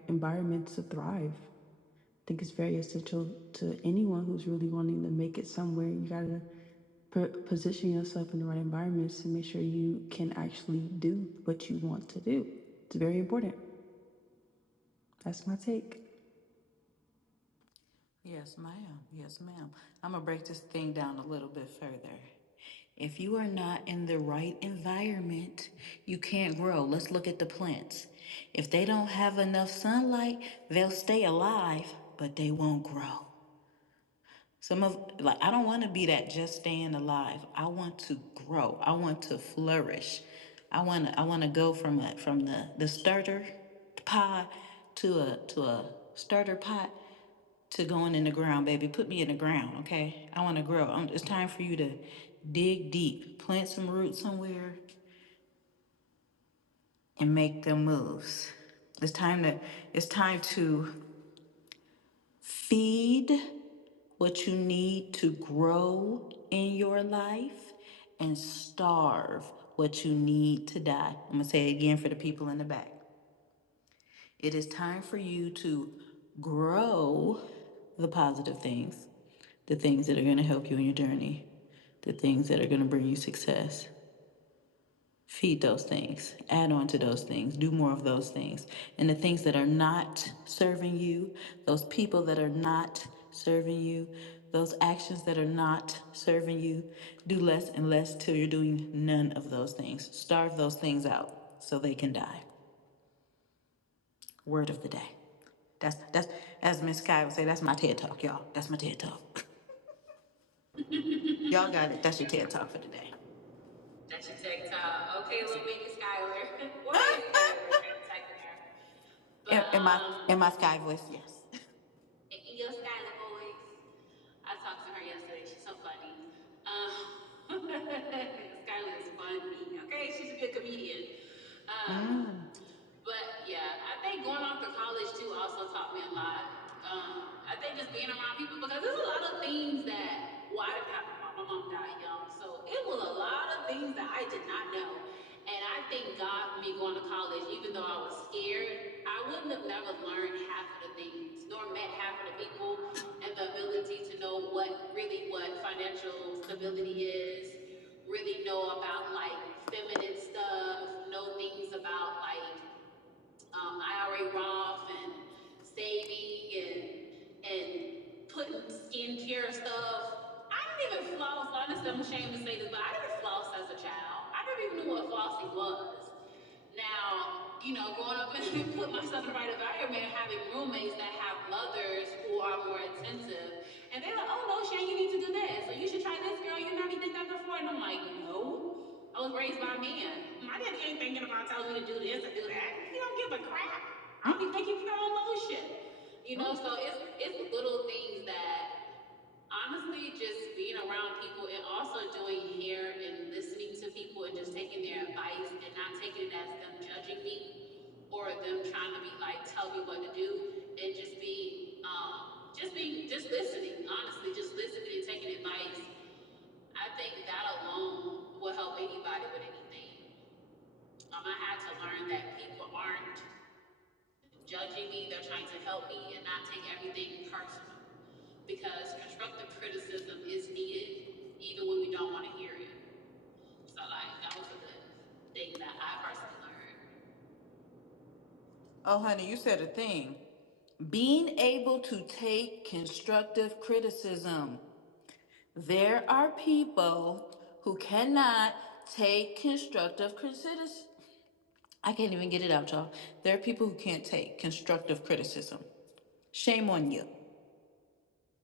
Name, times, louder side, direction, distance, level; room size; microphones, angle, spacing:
voice 1, 0.1-1.5 2.3-6.7 7.1-12.5 12.9-13.5 15.2-15.8, equal, 5° left, 0.5 m, -34 dB
voice 2, 18.2-19.7 20.0-22.3 22.6-33.3 34.3-43.5 44.1-45.9 46.2-46.9 47.7-54.8 57.2-58.6 59.0-60.9 62.4-63.5 64.2-66.2 66.5-67.5 67.8-69.5 69.8-72.9 74.1-75.9 76.3-77.5 78.0-78.9 79.7-81.4 82.0-83.9 85.3-101.3 101.6-102.4 104.5-105.1 105.8-109.4 109.7-109.8 110.1-110.2 111.5-113.2 116.9-117.8 119.5-120.0 120.3-121.2 121.5-121.6 131.9-132.5 159.9-160.0 194.2-194.3 196.4-196.6 238.8-240.2 240.8-244.6 245.6-247.2 247.6-248.5 248.9-250.8 251.8-255.6 256.3-257.0, left 5 dB, 70° left, 0.5 m, -31 dB
voice 3, 110.7-111.7 112.0-112.3 112.7-120.3 122.3-132.2 132.5-193.9 194.2-198.7 199.5-223.3 224.3-238.9, right 1 dB, 30° right, 4.6 m, -39 dB
27.5 x 24.0 x 5.8 m
head